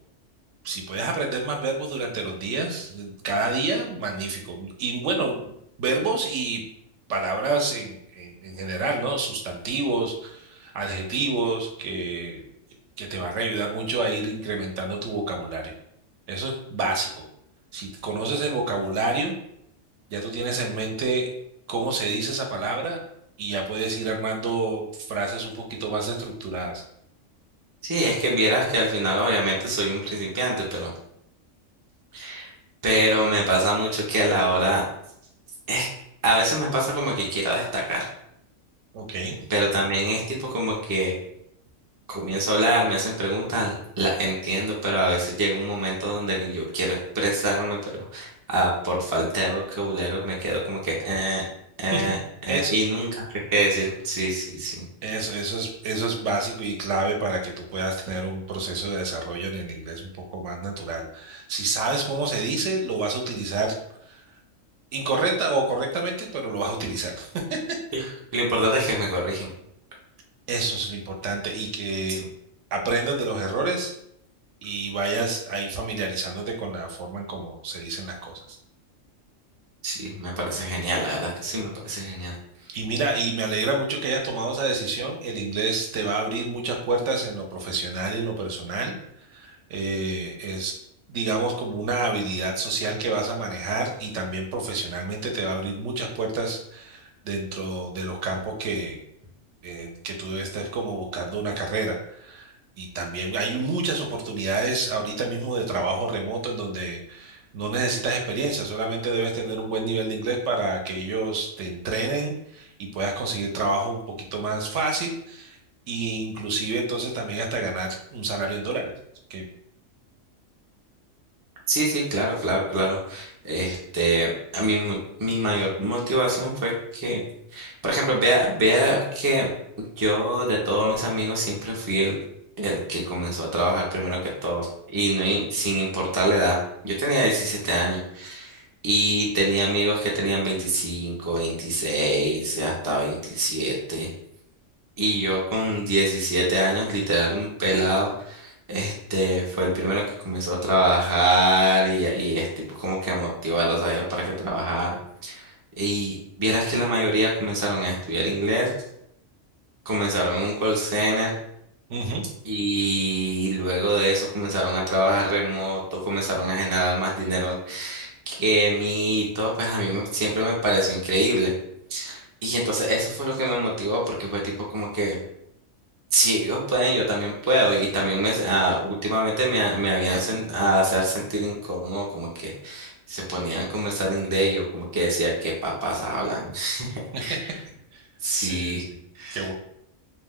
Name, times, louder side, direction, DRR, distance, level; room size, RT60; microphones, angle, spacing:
voice 1, 0.6-6.6 7.1-12.5 13.0-15.7 16.3-17.2 17.7-19.4 20.1-21.3 21.7-23.0 23.4-26.8 38.9-39.4 51.9-52.1 52.5-52.8 55.0-63.7 64.1-64.2 64.9-67.6 68.0-68.1 70.5-72.2 72.7-73.9 74.6-78.6 82.7-89.0 89.3-90.7 91.1-99.0 99.6-115.6 115.9-118.9 119.3-119.5 161.9-162.2 187.1-187.4 187.9-188.0 188.4-189.0 189.3-189.5, right 3 dB, 70° right, 2 dB, 0.9 m, -28 dB
voice 2, 27.8-30.9 32.1-32.5 32.8-34.9 35.7-35.9 36.2-38.1 39.5-41.1 42.1-47.8 48.1-51.4 51.8-52.2 52.5-54.8 67.9-68.0 68.3-69.5 79.8-82.3 92.8-92.9 121.7-127.2 127.5-129.5 129.8-132.1 132.6-136.6 136.8-144.1 145.0-154.9 155.2-158.7 159.9-161.3 162.4-171.5 171.9-175.2 176.1-187.4 188.2-188.8 189.1-189.5, right 1 dB, 30° right, -2 dB, 0.4 m, -24 dB
2.6 x 2.1 x 3.4 m, 0.75 s
omnidirectional pair, 1.3 m